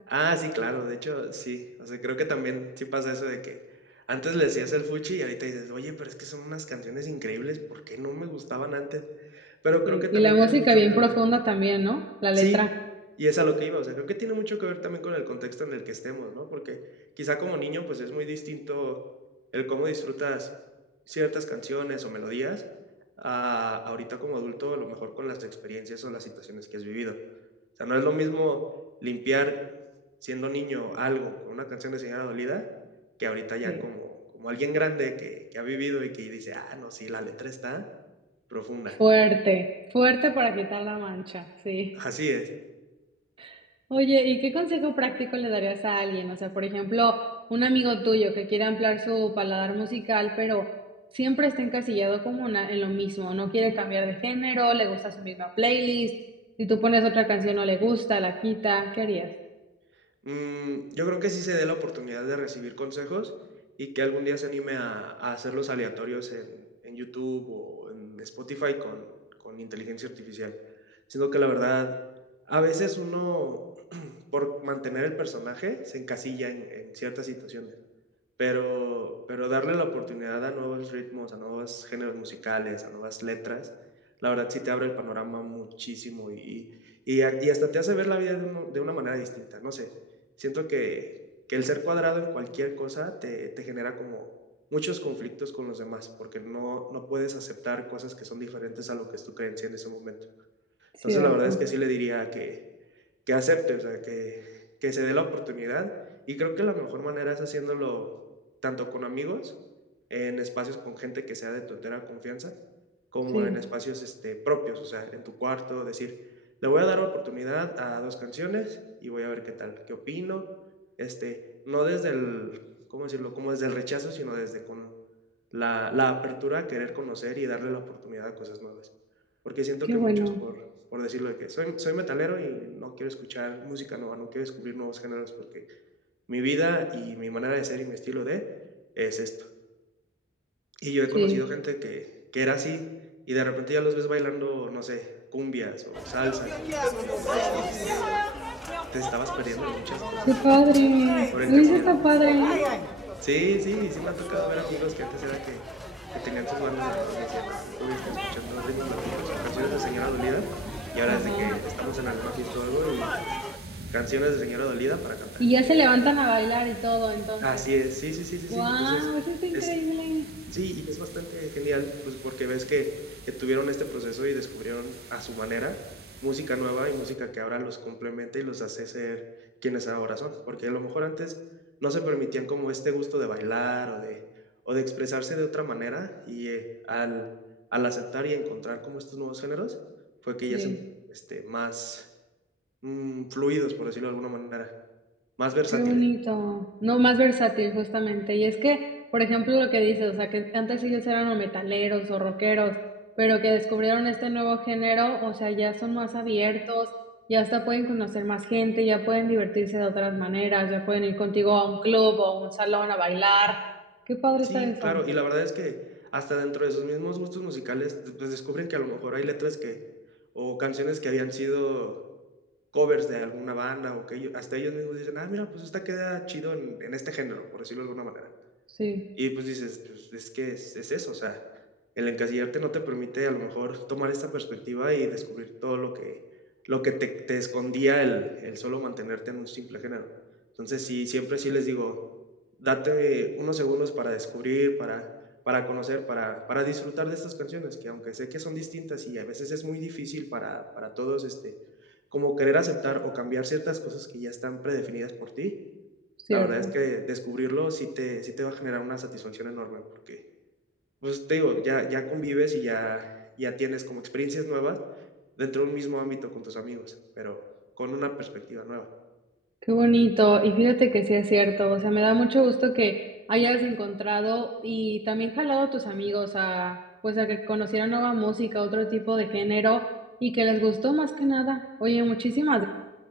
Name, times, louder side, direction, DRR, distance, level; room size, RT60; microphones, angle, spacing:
voice 1, 0.1-3.6 4.1-9.0 9.3-11.1 12.4-12.6 13.2-16.8 17.2-19.0 19.5-20.5 21.1-22.6 23.2-27.1 27.8-28.6 29.0-29.5 30.2-32.6 33.2-37.8 38.5-39.0 42.0-42.5 60.3-63.3 63.8-69.1 69.4-70.5 71.1-71.9 72.5-73.6 73.9-77.7 78.4-83.7 84.2-86.6 87.1-89.9 90.4-91.1 91.5-94.3 94.7-100.1 101.0-102.6 103.3-105.9 106.3-108.1 108.6-109.5 110.1-112.5 113.1-116.1 116.6-120.4 121.0-121.4 121.7-122.6 122.9-124.9 125.5-128.8 129.4-130.5 130.9-135.6 136.3-138.4 139.0-139.3 140.8-142.1 142.3-142.8 143.3-146.5 147.2-148.1 148.9-150.6 151.3-151.8 153.2-155.6 156.2-160.4 160.9-163.1 163.9-166.1 167.4-169.1 169.5-169.7 170.5-172.9 173.3-175.7 176.2-179.2 179.6-181.3 181.8-184.2 184.7-187.3 187.7-189.7 190.2-190.8 191.1-192.1 192.8-194.7 195.4-196.0 214.5-215.7 216.1-219.8 220.3-222.0 222.7-228.3 229.2-231.4 232.0-236.2 236.7-240.1 240.6-242.0 242.6-245.1 245.5-251.5 252.1-255.1 255.4-255.5 256.3-259.8 260.1-260.2 261.0-264.8 265.4-267.4 267.8-268.9, right 1 dB, 70° right, 8 dB, 2.5 m, -30 dB
voice 2, 9.9-12.7 33.6-33.8 39.0-39.6 39.9-41.9 43.4-43.6 43.9-47.1 47.5-50.6 51.1-56.1 56.6-59.3 101.1-101.6 113.3-113.6 129.9-130.4 141.2-141.4 150.3-152.7 161.1-161.5 165.4-167.6 168.5-170.2 190.5-190.8 195.7-198.8 199.1-202.7 203.2-206.9 207.3-213.6 214.1-215.0 228.8-229.0 256.3-256.7 269.7-272.9 273.3-276.8 277.0-279.8 280.2-282.6, right 2 dB, 30° right, 9 dB, 1.2 m, -24 dB
sound 1, 145.9-163.6, equal, ahead, 1.2 m, -33 dB
sound 2, 157.9-177.1, right 2 dB, 55° right, 2.6 m, -43 dB
27.5 x 23.5 x 6.1 m, 1.1 s
head